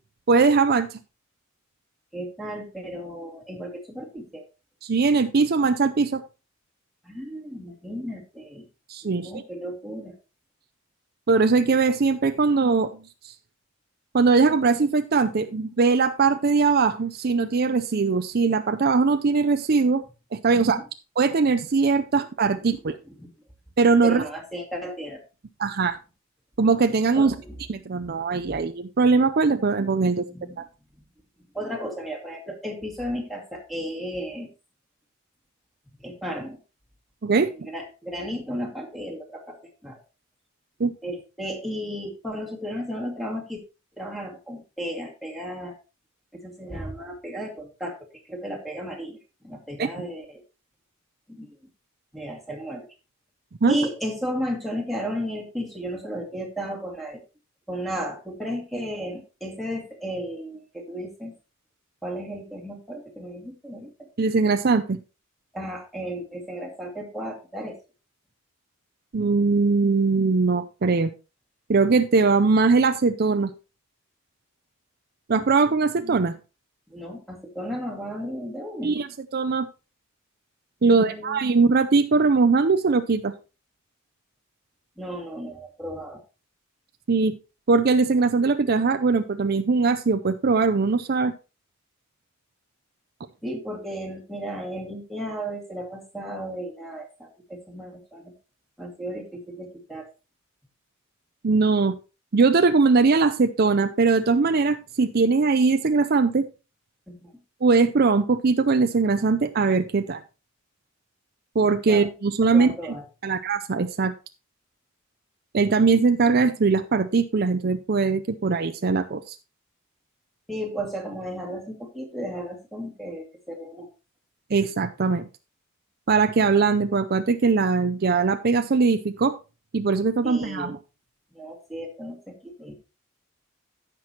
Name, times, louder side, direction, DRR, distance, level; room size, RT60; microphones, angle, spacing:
voice 1, 0.3-1.0 4.8-6.2 8.9-9.3 11.3-12.9 13.2-13.3 14.1-20.0 20.3-20.8 21.2-23.0 23.8-24.2 25.6-26.0 26.6-27.3 27.7-30.2 30.6-30.7 37.2-37.5 40.8-40.9 49.8-49.9 53.6-53.8 64.2-65.0 69.1-71.1 71.7-73.5 75.3-76.3 78.8-79.1 79.3-79.7 80.8-83.3 87.1-87.4 87.7-91.3 101.4-102.0 102.3-106.5 107.6-110.2 111.6-112.7 113.2-114.1 115.5-119.4 124.5-125.3 126.1-129.3 129.7-130.8, right 4 dB, 45° right, 10 dB, 0.5 m, -21 dB
voice 2, 2.1-4.5 7.0-8.7 9.0-10.2 20.5-20.8 23.1-23.3 24.0-25.2 27.1-27.6 28.5-28.6 30.3-30.5 31.5-34.5 36.0-36.6 37.6-40.0 41.0-43.6 44.0-45.8 46.3-49.2 49.4-50.4 51.3-51.5 52.1-52.9 53.7-57.2 57.7-61.3 62.0-64.1 65.5-67.8 76.9-78.9 80.9-81.4 85.0-86.2 93.4-98.3 98.8-100.1 107.1-107.3 111.9-112.1 112.5-113.0 120.5-123.9 130.2-130.7 131.3-132.7, equal, ahead, 1 dB, 2.3 m, -34 dB
15.5 x 6.1 x 2.9 m, 0.30 s
head